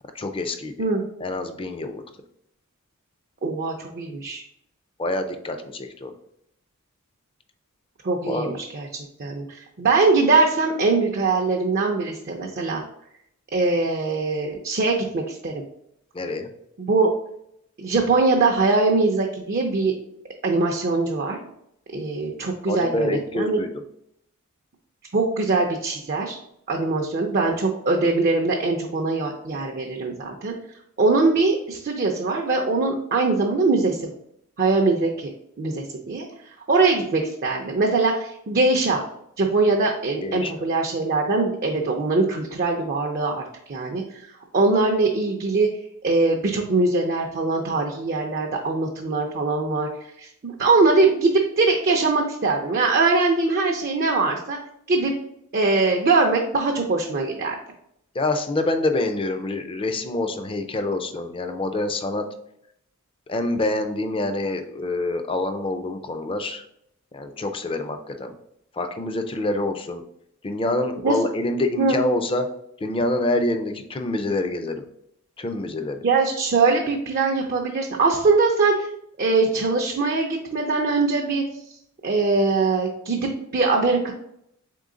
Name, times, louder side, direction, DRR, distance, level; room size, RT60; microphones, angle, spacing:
voice 1, 0.1-0.9 1.2-2.0 5.0-6.1 8.2-8.6 16.1-16.5 22.7-23.8 40.2-40.6 58.1-62.2 63.3-66.6 67.1-68.3 68.7-70.0 70.4-72.5 72.8-74.8 75.4-76.0, left 2 dB, 25° left, 7 dB, 0.4 m, -26 dB
voice 2, 3.4-4.4 8.0-8.9 9.2-12.8 13.5-15.6 16.8-17.1 17.8-19.9 20.4-21.4 21.9-23.6 25.1-26.4 26.7-30.5 31.0-34.0 34.6-35.3 35.6-36.3 36.7-39.0 39.4-45.7 46.0-49.9 50.2-54.6 54.9-55.1 55.5-57.5 71.0-71.2 71.8-72.0 76.0-78.9 79.2-81.4 82.0-84.1, right 3 dB, 45° right, 2 dB, 0.5 m, -22 dB
3.7 x 3.6 x 3.7 m, 0.76 s
head